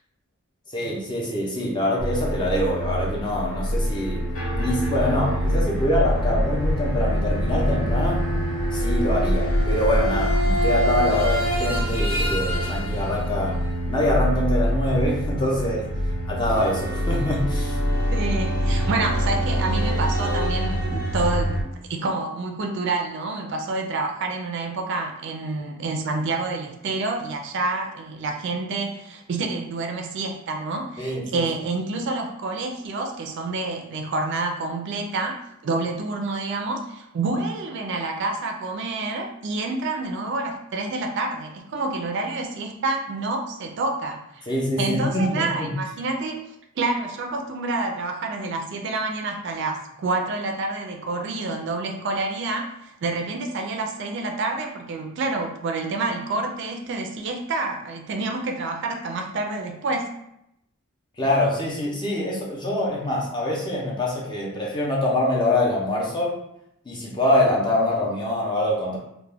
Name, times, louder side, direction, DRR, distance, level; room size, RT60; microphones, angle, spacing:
voice 1, 0.7-4.2 4.6-8.2 8.7-13.6 13.9-15.9 16.3-17.8 31.0-31.4 44.5-45.7 61.2-66.4 66.9-69.0, left 1 dB, 20° left, -3 dB, 0.5 m, -24 dB
sound 1, 2.0-21.6, equal, 75° left, 0.6 m, -24 dB
voice 2, 18.1-21.6 21.9-44.5 44.8-60.1, right 3 dB, 55° right, 3 dB, 0.3 m, -28 dB
2.2 x 2.1 x 3.3 m, 0.81 s
head